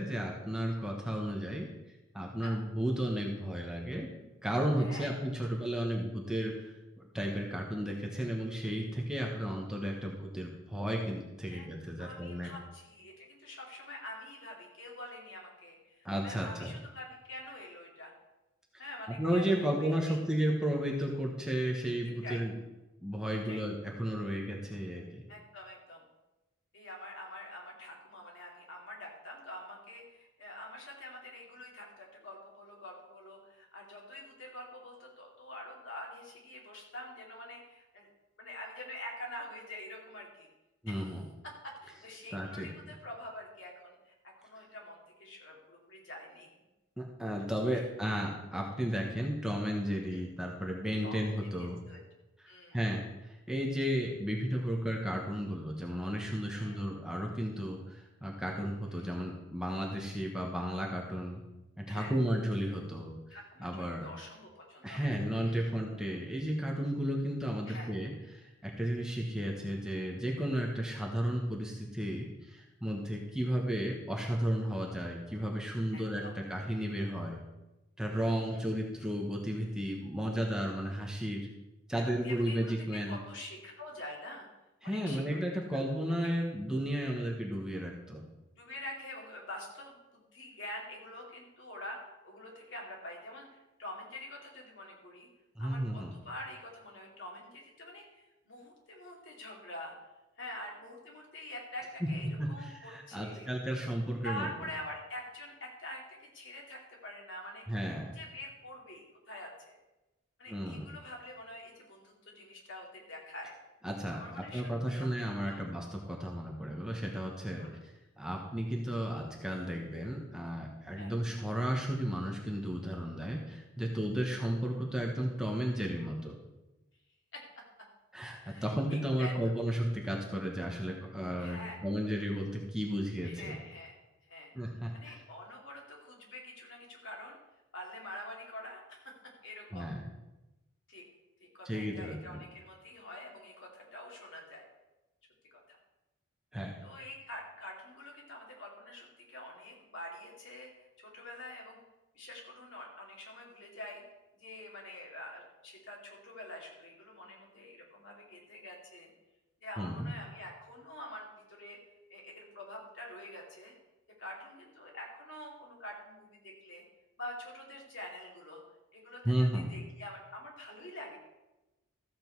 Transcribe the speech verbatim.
যে আপনার কথা অনুযায়ী আপনার ভূত অনেক ভয় লাগে। কারণ হচ্ছে হ্যাঁ। আপনি ছোটবেলায় অনেক ভূতের টাইপের কার্টুন দেখেছেন এবং সেই থেকে আপনার অন্তরে একটা ভূতের ভয় কিন্তু থেকে গেছে। যার আমি কারণে ভাবছি এটা কিন্তু সবসময় আমিই ভাবি। কেউ বলেনি আমাকে। হ্যাঁ, আচ্ছা, আমি আচ্ছা। শুধু ভাবি কেন এলো এটা? হ্যাঁ, মানে আপনার ওই কেন যে এলো কল্পনা এই শক্তিকে প্রভাবিত করছে সেই ভূতের সেটাই, সেটাই। ভয়গুলো এখনো রয়ে গেছে এই আরকি। একদম, একদম। এই আমার আমার আমার ঠাকুমা মানে আমি আম্মা ডাকতাম। তো আম্মাকে অ্যা আমার সাথে আমাদের এগুলোই থাকতো। একটা গল্প বলো, গল্প বলো। আর যতই ভূতের গল্প বলত তত আরো গা ঘেঁষে গিয়ে বসতাম যেন মানে এন মানে আমি যেন একা না হয়ে যাই এরকম আরকি। হুম, হুম। তো তা ঠিক। সেগুলোরই বোধহয় প্রভাব আরকি এখন। এখনো এটা মন থেকে স পুরোপুরি যায়নি। আ আ তবে আ আপনি দেখেন টম অ্যান্ড জেরি তারপরে বেন টম টেন অ্যান্ড হতো। Jerry is good. হুম, হ্যাঁ, এই যে বিভিন্ন প্রকার কার্টুনগুলো যেমন অনেক সুন্দর, হুম, সুন্দর আরো কিন্তু আ কার্টুন হতো। যেমন বাংলাদেশী বা বাংলা কার্টুন আ হ্যাঁ, ঠাকুরমার ঝুলি হতো। ঠাকুমার ঝুলি আবার তো অসম্ভব পছন্দ আমার। হ্যাঁ, নন্টে ফন্টে এই যে কার্টুনগুলো কিন্তু হ্যাঁ, আমাদেরকে একটা জিনিস শিখিয়েছে যে, যেকোনো একটা সাধারণ পরিস্থিতির মধ্যে কিভাবে অসাধারণ হওয়া যায়, কিভাবে সুন্দর একদম। একটা কাহিনী বের হয়। একটা রং, হুম। চরিত্র, গতিবিধি, মজাদার মানে হাসির, চাঁদের এবং বুড়ি, এগুলো ম্যাজিক থেকে ম্যান। কত শেখাও যায় না? অনেক হ্যাঁ, মানে শেখার এগুলো একটা কল্পনার দুনিয়ায় আমাদেরকে ডুবিয়ে রাখতো। ডুবিয়ে রাখে এবং আ বাস্তব বুদ্ধি, জ্ঞান এগুলোও কিন্তু ওরা ওগুলো থেকে আমরা পাই। যেমন টম অ্যান্ড জেরির কথা যদি মনে করি, হুম, আমার হুম, হুম। কতবার এই কথা মনে হয় টম অ্যান্ড জেরি তো মানে মুহূর্তে, মুহূর্তে ঝগড়া। হ্যাঁ? আর মুহূর্তে, মুহূর্তেই একটা একটাকে এরকম করছে। আজকালকার সম্পর্কের মতো। তারপরে আবার একজন একটা আরেকটাকে ছেড়ে থাকতে পারে না। মানে হ্যাঁ, খুঁজে বের করবেই কোথায় আছে। মানে হুম। এগুলো ভাবলে মনে হয় এই যে বন্ধুত্ব জিনিসটা ওদের দেখায়। আচ্ছা, আমার মনে হয় আপনার কথা সত্যি শুনে আমার অতুলনীয়। একটা বাস্তব কথা মনে পড়ে গেল। সেটা হচ্ছে বলুন। আপনি কিন্তু আজকাল দেখবেন আ হ্যাঁ, একদম সরাসরি মানুষ কিন্তু উদাহরণ দেয় যে, "তোদের সম্পর্ক তো একদম টম অ্যান্ড জেরির মতো।" আ তখন কিন্তু আমার এইটা তো কল্পনা শক্তি কাজ করে যে আসলে ক আ হ্যাঁ। টম অ্যান্ড জেরি বলতে কি বুঝিয়েছে। হ্যাঁ, হ্যাঁ, হ্যাঁ। মানে অনবরত খুঁজবে কিছু না কিছু কারণ। পারলে মারামারি করা। এরকম। হ্যাঁ, ঠিক, ঠিক কথা। ঠিকই এটা এটা ধরেছেন। অনেকের মধ্যেই হয় এবং এই কথাটাও শোনা যায়। সত্যি কথা। হ্যাঁ, তো এই কার কার্টুনগুলো কিন্তু আমাদের কল্পনা শক্তিকে অনেক বাড়িয়েছে ছোটবেলায় এবং বিশ্বাস করুন অ অনেক সময় ভুলে যাই যে মানে আ সেটা ছোটবেলায় শুধু এগুলো মনের মধ্যে এরকমভাবে গেঁথে গেছে যে আমার হুম, মনে হয় আমি এখনো আমার ভিতরে এ এর প্রভাবটা রয়ে গেছে। যে কার্টুন কিন্তু এখনো কোনো কার্টুন মুভি দেখলে বা ছোটদের চ্যানেলগুলো এগুলোতে হুম, যদি হুম। দেখি আমার আমার ভালোই লাগে।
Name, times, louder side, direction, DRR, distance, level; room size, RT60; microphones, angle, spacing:
voice 1, 0.0-1.7 2.1-4.1 4.4-6.7 7.1-12.5 16.0-16.8 19.1-22.5 23.0-25.2 40.8-41.2 42.3-42.7 47.0-51.8 52.7-61.4 61.8-63.1 63.6-64.1 64.8-77.4 78.0-81.5 81.9-83.1 84.8-88.2 95.6-96.1 102.0-102.1 102.4-104.5 107.7-108.2 110.5-110.9 113.8-117.7 118.2-126.4 128.1-133.6 134.5-135.2 139.7-140.0 141.6-142.4 146.5-146.8 159.8-160.1 169.2-169.7, equal, 5° right, -1 dB, 1.2 m, -34 dB
voice 2, 4.8-5.1 11.4-11.7 12.0-18.1 18.8-20.2 22.2-22.4 23.4-23.7 25.3-26.0 26.7-38.1 38.4-40.5 40.9-46.5 47.7-47.8 50.1-50.2 51.0-52.0 52.5-52.8 56.5-56.9 58.9-59.2 61.9-62.2 63.3-65.1 65.4-65.8 67.7-67.9 75.9-76.3 78.2-78.7 82.0-84.5 84.8-85.2 88.6-95.3 95.6-99.9 100.4-103.5 104.2-107.7 108.1-109.8 110.4-113.5 114.1-115.7 117.6-117.8 121.0-121.1 124.2-124.3 127.3-127.4 128.4-129.5 131.4-131.8 133.2-134.0 134.3-134.5 134.9-137.4 137.7-139.1 139.4-139.9 140.9-141.1 141.4-144.6 145.5-145.8 146.8-151.8 152.1-154.0 154.4-159.1 159.6-161.8 162.1-163.7 164.2-166.8 167.2-168.6 168.9-171.2, left 1 dB, 60° left, -1 dB, 2.7 m, -46 dB
14.0 x 7.8 x 4.6 m, 1.0 s
head